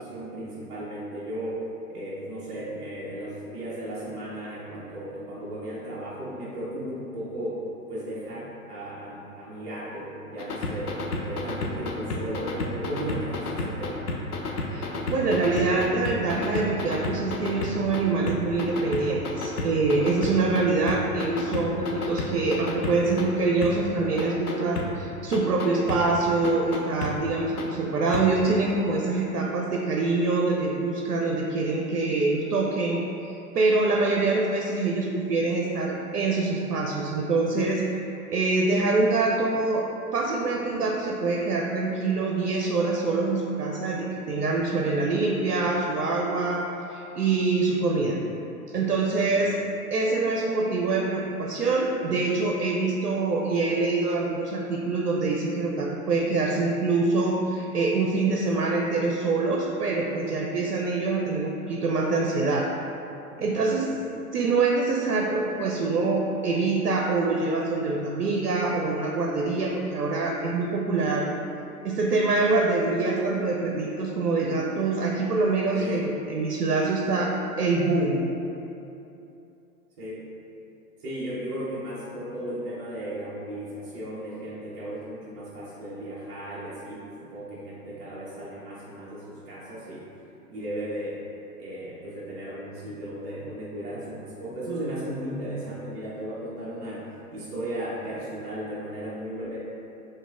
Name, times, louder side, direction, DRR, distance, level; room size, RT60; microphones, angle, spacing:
voice 1, 0.0-14.1 49.1-49.5 63.3-64.0 75.7-76.0 80.0-80.2 81.0-90.2 90.5-91.2 91.6-97.1 97.3-99.6, right 1 dB, 15° right, -10 dB, 0.5 m, -35 dB
sound 1, 10.4-18.0 18.3-20.6 20.9-23.2 23.6-23.7 24.2-24.9 25.3-26.0 26.4-27.1 27.6-27.7 28.1-28.2 28.7-28.8, left 3 dB, 80° left, 0.6 m, -30 dB
voice 2, 14.7-33.0 33.5-39.8 40.1-46.6 46.9-48.2 48.7-49.6 49.9-62.7 63.4-63.9 64.3-71.3 71.8-78.2, right 3 dB, 85° right, -1 dB, 0.5 m, -25 dB
5.9 x 2.5 x 2.3 m, 2.8 s
figure-of-eight pair, 105°, 45 cm